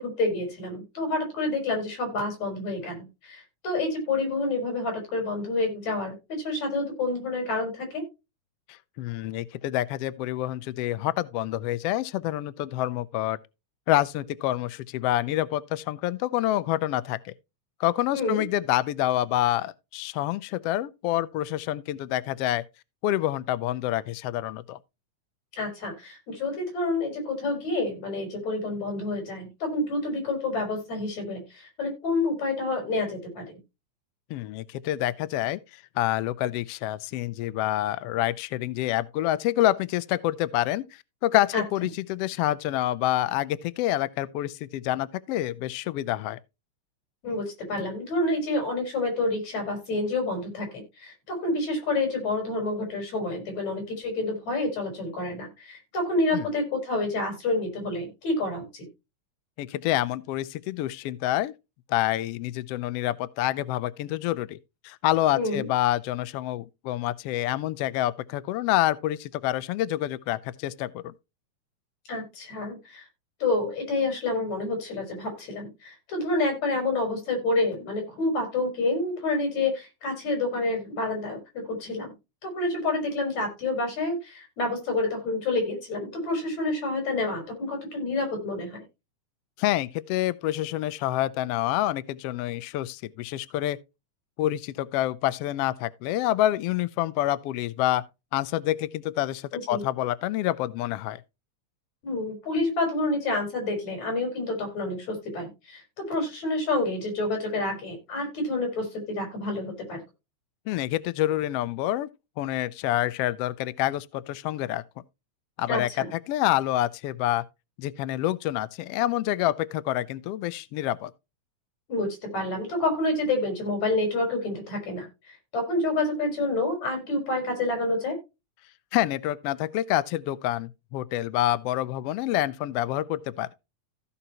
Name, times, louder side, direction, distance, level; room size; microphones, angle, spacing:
voice 1, 0.0-8.0 18.1-18.4 25.6-33.4 41.5-41.6 47.2-58.9 65.4-65.6 72.1-73.1 73.4-82.1 82.4-88.8 99.5-99.8 102.0-110.0 115.7-116.1 121.9-128.2, left 2 dB, 65° left, 5.6 m, -28 dB
voice 2, 9.0-13.4 13.9-17.3 17.8-22.6 23.0-24.8 34.3-35.6 36.0-40.9 41.2-46.4 56.3-56.5 59.6-61.5 61.9-64.6 64.8-71.1 89.6-93.8 94.4-98.0 98.3-101.2 110.7-112.1 112.4-114.8 115.6-117.4 117.8-121.1 128.9-133.5, left 14 dB, 85° left, 1.3 m, -27 dB
15.5 x 5.6 x 2.9 m
omnidirectional pair, 3.5 m